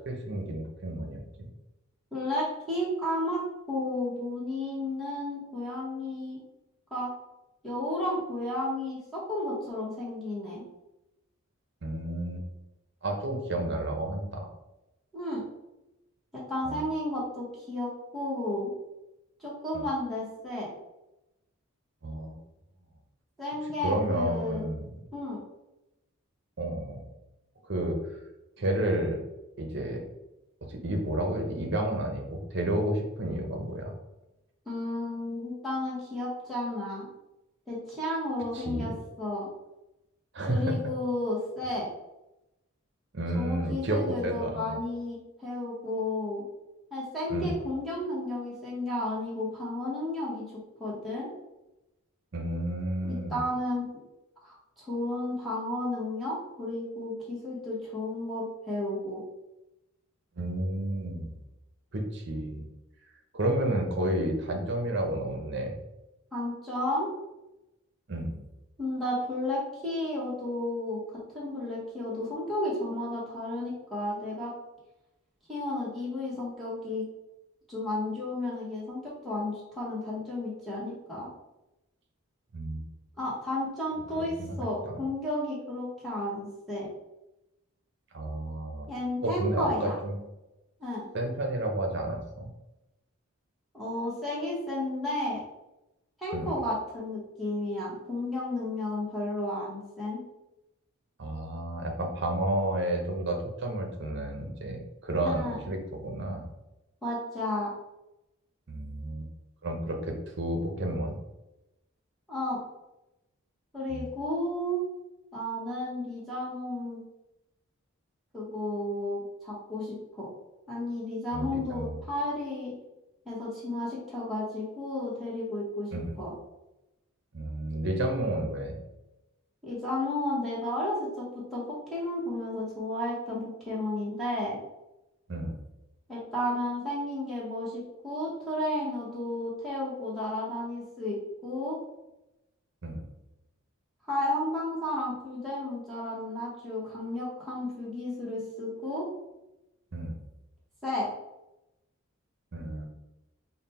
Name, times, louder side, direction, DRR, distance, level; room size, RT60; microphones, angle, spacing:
voice 1, 0.1-1.5 11.8-12.5 13.0-14.5 16.6-16.8 19.7-19.8 22.0-22.4 23.8-24.9 26.6-27.0 27.7-28.0 28.6-29.2 29.6-30.0 30.6-33.9 38.5-38.9 40.3-40.8 43.1-44.7 47.3-47.6 52.3-53.4 60.4-61.4 61.9-62.6 63.3-65.8 68.1-68.4 82.5-82.8 84.4-84.6 84.8-85.0 88.1-88.9 89.2-90.2 91.1-92.5 96.3-96.5 101.2-106.5 108.7-109.3 109.6-111.2 113.9-114.1 121.3-122.0 125.9-126.1 127.3-128.8 135.3-135.6 142.8-143.0 149.9-150.2 152.5-152.9, right 1 dB, 50° right, 3 dB, 0.7 m, -31 dB
voice 2, 2.1-3.4 3.7-6.4 6.9-7.1 7.6-10.6 15.1-15.4 16.3-18.7 19.4-20.7 23.4-24.6 25.1-25.4 34.7-37.1 37.7-39.5 40.5-41.9 43.3-46.4 46.9-50.4 50.8-51.3 53.0-53.9 54.4-59.2 66.3-67.1 68.8-71.0 71.3-74.5 75.5-77.0 77.7-81.3 83.2-86.9 88.9-90.0 90.8-91.1 93.7-95.4 96.2-100.2 105.3-105.6 107.0-107.7 112.3-112.6 113.7-114.8 115.3-117.0 118.3-120.3 120.7-122.7 123.3-125.9 126.2-126.3 129.6-134.6 136.1-141.8 144.1-149.1 150.8-151.1, left 1 dB, ahead, -8 dB, 0.9 m, -32 dB
3.6 x 2.2 x 4.2 m, 0.94 s
head